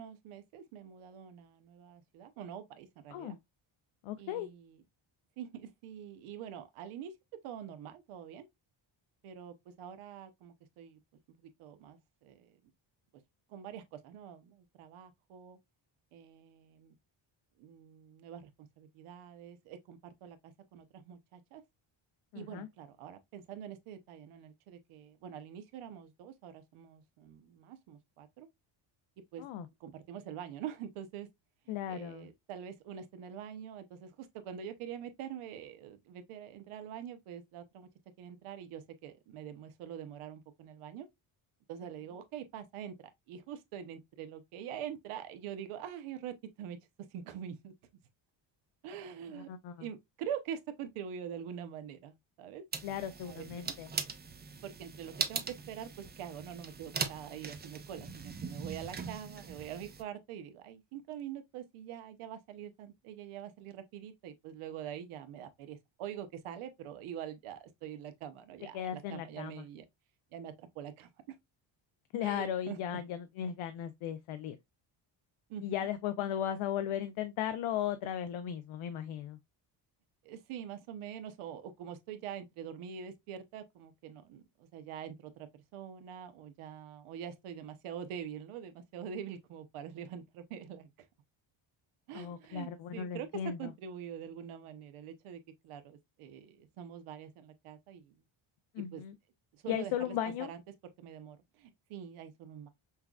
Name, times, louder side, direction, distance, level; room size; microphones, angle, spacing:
voice 1, 0.0-3.4 4.2-4.8 5.4-7.1 7.4-8.5 9.2-11.0 11.4-12.5 13.5-15.6 16.1-16.9 17.6-21.6 22.3-28.5 29.3-29.4 29.8-31.3 31.7-37.9 38.2-41.1 41.7-42.9 43.3-46.8 47.1-47.7 48.8-49.5 49.8-52.6 53.0-53.7 54.6-69.8 70.3-71.3 72.2-73.0 75.5-75.9 80.2-90.9 92.1-98.1 98.9-99.0 99.5-100.6 101.0-102.7, right 9 dB, 90° right, 0.9 m, -45 dB
voice 2, 4.0-4.5 22.3-22.7 29.4-29.7 31.7-32.3 49.3-49.8 52.8-53.9 68.7-69.6 72.1-74.6 75.6-79.4 92.1-93.7 98.7-99.1 99.7-100.5, left 10 dB, 75° left, 0.6 m, -36 dB
sound 1, 52.7-60.0, right 5 dB, 20° right, 0.5 m, -40 dB
5.6 x 2.4 x 2.2 m
cardioid pair, 120°, 49 cm